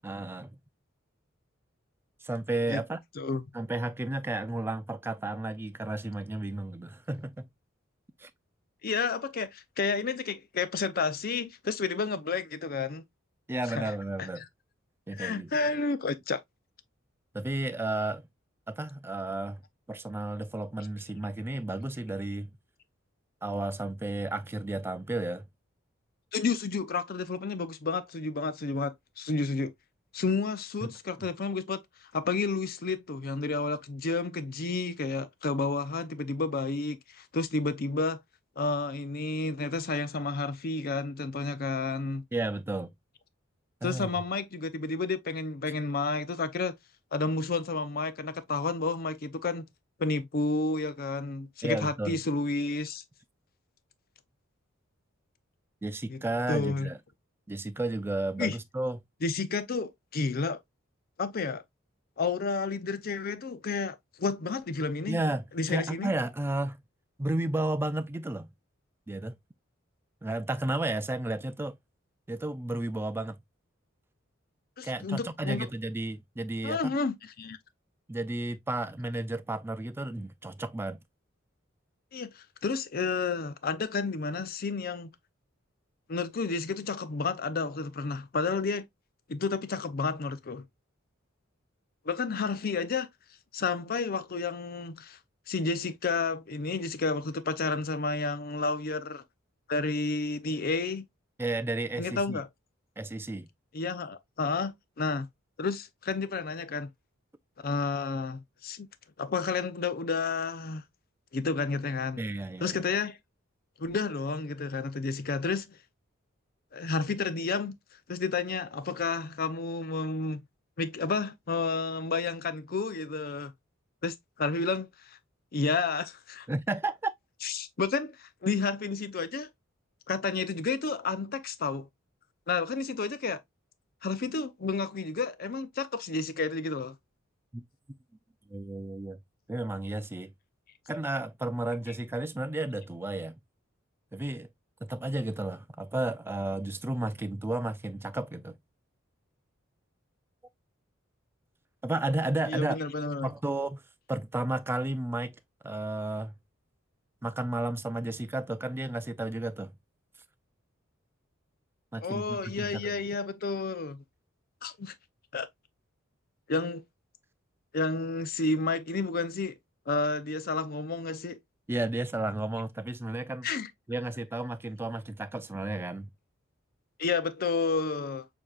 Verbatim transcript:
Eh, sampai apa? Itu. Sampai hakimnya kayak ngulang perkataan lagi karena si Mike-nya bingung gitu. Iya, apa kayak kayak ini tuh kayak, kayak presentasi terus tiba-tiba ngeblank gitu kan. Iya benar benar benar. Ya kayak gitu. Aduh, kocak. Tapi eh, apa eh, personal development si Mike ini bagus sih dari awal sampai akhir dia tampil ya. Setuju, setuju. Karakter developmentnya bagus banget, setuju banget, setuju banget, setuju, setuju. Semua suits karakter development bagus banget. Apalagi Louis Litt tuh, yang dari awalnya kejam, keji, kayak ke bawahan, tiba-tiba baik. Terus tiba-tiba eh, ini ternyata sayang sama Harvey kan, contohnya kan. Iya betul. Terus sama Ah, Mike juga tiba-tiba dia pengen pengen Mike. Terus akhirnya ada musuhan sama Mike karena ketahuan bahwa Mike itu kan penipu, ya kan. Sakit iya hati betul. si Louis. Jessica Gitu. juga. Jessica juga Wih, bagus tuh. Jessica tuh gila. Apa ya? Aura leader cewek tuh kayak kuat banget di film ini, Ya, di kayak series apa ini. ya? eh, berwibawa banget gitu loh dia tuh. Nggak entah kenapa ya, saya ngelihatnya tuh dia tuh berwibawa banget. Terus Kayak untuk cocok aja untuk gitu jadi jadi apa? Mhm. Jadi pak manajer partner gitu cocok banget. Iya. Terus eh, ada kan di mana scene yang menurutku Jessica tuh cakep banget ada waktu itu pernah. Padahal dia itu tapi cakep banget menurutku. Bahkan Harvey aja sampai waktu yang si Jessica ini Jessica waktu itu pacaran sama yang lawyer dari D A, Ya dari ini tahu S E C, nggak? S E C. Iya, heeh. Nah, terus kan dia pernah nanya kan, eh si- apa kalian udah udah gitu kan katanya kan. Ya ya ya Terus ya. katanya udah dong gitu kan kata Jessica. Terus eh, Harvey terdiam, terus ditanya apakah kamu mem, mik- apa membayangkanku gitu. Terus Harvey bilang iya. Bahkan di Harvey di situ aja katanya itu juga itu antek tahu. Nah, kan di situ aja kayak Harvey tuh mengakui juga emang cakep si Jessica itu gitu loh. Ya, ya, ya, ya. Tapi memang iya sih. Kan eh, pemeran Jessica ini sebenarnya dia udah tua ya. Tapi tetap aja gitu loh. Apa eh, justru makin tua makin cakep gitu. Apa ada ada Iya, ada benar-benar. waktu pertama kali Mike eh, makan malam sama Jessica tuh kan dia ngasih tahu juga tuh makin tua Oh makin iya iya cakep. iya betul. Yang yang si Mike ini bukan sih eh, dia salah ngomong gak sih? Iya dia salah ngomong tapi sebenarnya kan dia ngasih tahu makin tua makin cakep sebenarnya kan. Iya betul.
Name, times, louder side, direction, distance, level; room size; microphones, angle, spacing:
voice 1, 0.0-0.6 2.2-3.0 3.5-7.5 8.2-8.3 13.5-14.4 15.1-15.5 17.3-18.2 18.7-19.6 19.9-22.5 23.4-25.4 30.8-30.9 42.3-42.9 43.8-44.1 51.6-52.2 55.8-57.0 57.5-59.0 65.1-66.8 67.2-68.5 69.1-69.4 70.2-71.8 72.3-73.4 74.8-76.9 78.1-81.0 101.4-102.4 103.0-103.5 112.2-112.8 126.5-127.1 137.5-137.6 137.9-138.0 138.5-139.2 139.5-140.3 140.9-143.3 144.1-144.5 144.8-148.6 151.8-152.8 153.2-153.8 154.1-155.4 155.6-156.3 157.2-159.7 161.9-163.0 171.7-173.5 173.9-176.1, right 2 dB, 10° right, 0.4 m, -33 dB
voice 2, 3.2-3.5 8.8-13.0 13.7-14.3 15.2-16.4 26.3-29.7 30.1-31.8 32.1-38.2 38.6-42.2 43.8-46.8 47.1-49.6 50.0-53.0 56.1-56.2 56.5-56.9 58.4-58.6 59.2-60.6 61.2-61.6 62.2-65.2 65.5-66.1 74.8-75.7 76.6-77.6 82.1-85.1 86.1-88.9 89.3-90.6 92.1-93.1 93.5-95.2 95.5-99.2 99.7-101.1 102.0-102.5 103.7-105.3 105.6-106.9 107.6-108.9 109.2-110.8 111.3-112.2 112.6-113.2 113.8-115.8 116.7-117.8 118.1-120.4 120.8-123.5 124.0-125.2 125.5-126.5 127.4-129.5 130.1-131.9 132.5-133.4 134.0-137.0 152.5-153.3 162.0-164.0 164.6-164.9 165.3-165.5 166.5-166.8 167.7-169.5 169.9-171.4 173.4-173.7 177.0-178.3, left 4 dB, 50° left, 0.6 m, -31 dB
6.7 x 2.9 x 2.3 m
head